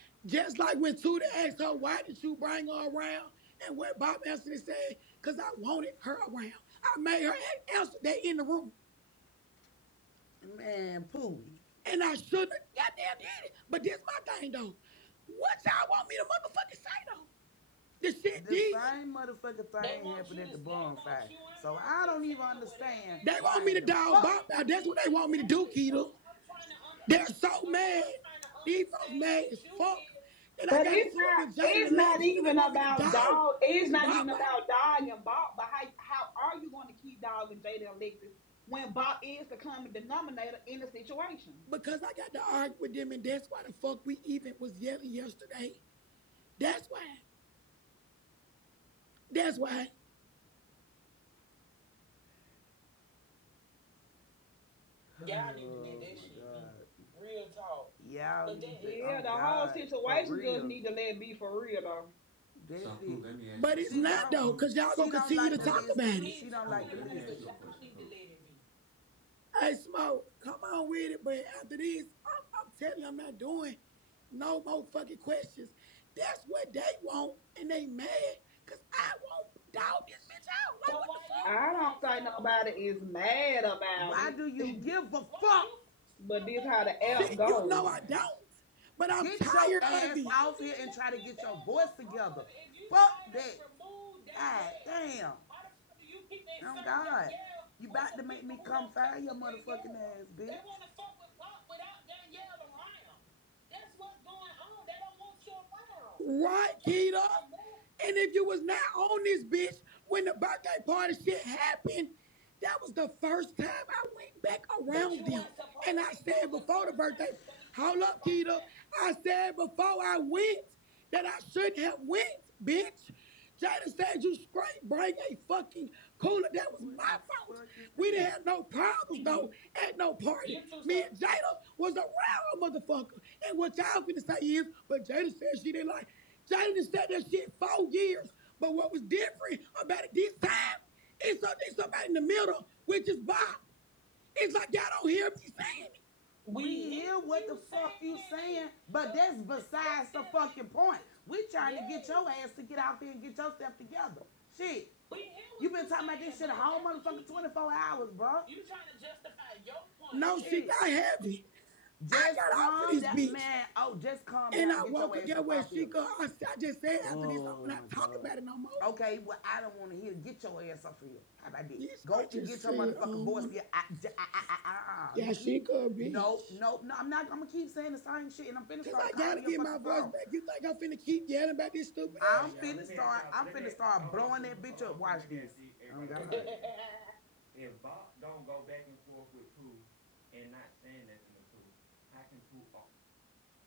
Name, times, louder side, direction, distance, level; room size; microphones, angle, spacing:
voice 1, 0.2-3.3 3.6-4.9 5.2-8.7 11.8-14.7 15.3-17.3 18.0-18.9 23.2-26.1 27.1-28.2 28.7-30.0 30.6-32.1 32.4-33.4 34.0-34.5 41.7-45.7 46.6-47.2 49.3-49.9 63.6-66.3 69.5-70.2 70.5-73.7 74.3-75.7 76.2-78.4 78.7-79.4 79.7-80.9 81.3-81.5 87.2-88.4 89.0-90.3 106.2-107.4 108.0-112.1 112.6-115.4 115.8-117.3 117.7-118.6 118.9-120.6 121.1-129.5 129.7-130.5 130.8-136.0 136.5-138.3 138.6-140.8 141.2-143.6 144.4-146.0 160.1-161.4 162.1-163.3 164.5-168.8 171.8-173.5 175.1-176.2 178.8-182.7, right 5 dB, 45° right, 0.4 m, -33 dB
voice 2, 10.4-11.6 18.4-21.3 21.6-23.2 23.4-23.7 24.1-24.3 55.2-55.3 55.6-56.1 56.4-56.8 58.1-58.6 58.8-60.8 62.6-63.1 63.9-64.4 65.0-65.9 66.4-67.2 84.0-85.7 89.2-92.4 92.9-93.6 94.3-95.4 96.6-97.3 97.8-100.5 127.5-128.2 146.6-154.2 154.6-154.9 155.6-158.5 160.4-160.7 162.0-165.9 167.0-168.3 168.8-175.5 176.0-179.5 179.8-180.1 182.2-185.5 185.9-186.4, left 5 dB, 60° left, 0.6 m, -35 dB
voice 3, 19.8-23.7 24.3-24.4 24.7-27.1 27.6-30.2 55.2-56.7 57.1-57.9 58.4-59.1 66.1-68.6 80.2-80.3 80.9-82.8 85.3-85.8 86.3-88.1 90.2-95.0 95.5-98.0 98.3-100.2 100.5-103.2 103.7-106.2 106.6-107.8 114.9-117.2 117.5-118.7 129.1-129.5 130.4-131.1 146.4-148.7 149.0-149.2 149.8-150.6 151.6-152.3 155.1-157.4 158.5-160.3 182.0-182.2 186.2-187.1, right 2 dB, 25° right, 2.4 m, -47 dB
voice 4, 30.7-38.1 38.7-41.4 58.9-62.0 81.4-84.3 84.6-84.9 86.2-87.8, left 2 dB, 25° left, 0.9 m, -32 dB
voice 5, 62.7-64.6 65.6-65.8 66.7-68.1 87.0-88.4 181.4-181.7 182.3-183.7 184.0-186.2 187.5-189.8 190.3-191.7 192.1-192.8, right 2 dB, 75° right, 2.8 m, -48 dB
8.2 x 8.1 x 2.4 m
head